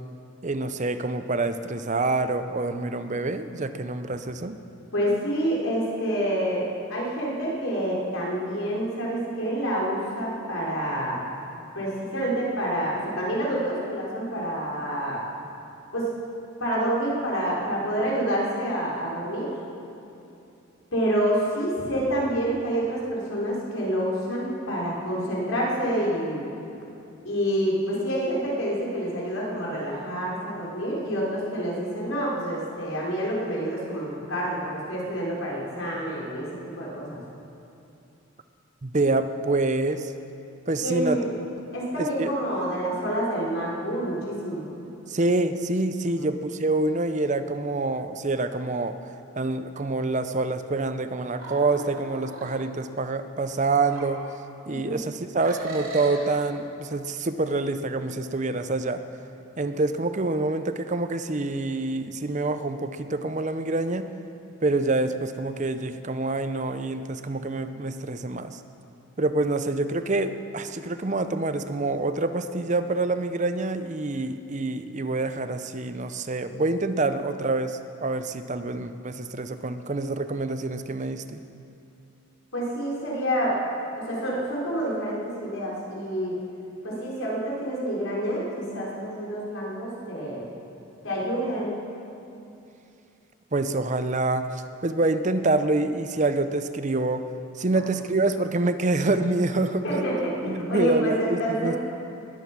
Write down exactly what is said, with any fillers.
eh, no sé, como para estresar o, o dormir a un bebé, ya que nombras eso. Pues sí, este, hay gente que también, ¿sabes qué? La usa para, precisamente para, o sea, también adultos que la usan para, pues, para dormir, para, para poder ayudarse a, a dormir. Pero sí sé también que hay otras personas que lo usan para concentrarse y, y pues sí hay gente que dice que les ayuda como a relajarse, a dormir, y otros que les dicen, no, pues este, a mí lo que me ayuda es como enfocarme cuando estoy estudiando para el examen y ese tipo de cosas. Vea, pues, pues sí, no, Y es es también que como de las olas del mar, ¿no? Muchísimo. sí, sí, sí, yo puse uno y era como, sí, era como, an- como las olas pegando y como en la costa y como los pajaritos paja- pasando y es así, ¿sabes? Como todo tan, o sea, es súper realista como si estuvieras allá. Entonces como que hubo un momento que como que sí, sí me bajó un poquito como la migraña, pero ya después como que dije como, ay no, y entonces como que me, me estresé más. Pero pues no sé, yo creo que, ah, yo creo que me voy a tomar, es como otra pastilla para la migraña y, y, y voy a dejar así, no sé, voy a intentar otra vez, a ver si tal vez me desestreso con, con esas recomendaciones que me diste. Pues sí, sería, o sea, son, son como diferentes ideas y pues sí, si ahorita tienes migraña, quizás los ruidos blancos te, te ayuden. Pues ojalá, pues voy a intentarlo y, y si algo te escribo, si no te escribo es porque me quedé dormido, me quedé dormido Oye, pues hablando. entonces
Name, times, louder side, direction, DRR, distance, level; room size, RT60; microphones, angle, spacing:
voice 1, 0.4-4.6 38.8-40.1 40.7-41.2 42.0-42.3 45.1-49.0 49.4-54.3 54.7-59.0 59.6-64.1 64.6-68.6 69.2-81.4 93.5-97.2 97.6-100.1 100.4-101.8, right 2 dB, 35° right, 10 dB, 0.6 m, -26 dB
voice 2, 4.9-6.6 6.9-11.2 11.7-15.2 15.9-16.1 16.6-19.5 20.9-26.4 27.2-37.2 40.8-41.3 41.7-44.6 46.1-46.3 54.8-55.0 82.5-83.6 84.0-86.4 86.8-90.4 91.0-91.8 99.8-101.8, right 1 dB, 75° left, -5 dB, 4.4 m, -28 dB
sound 1, 51.4-52.4 53.8-54.1 55.4-56.3, right 1 dB, 75° right, 2.9 m, -37 dB
20.5 x 10.5 x 6.1 m, 2.7 s
head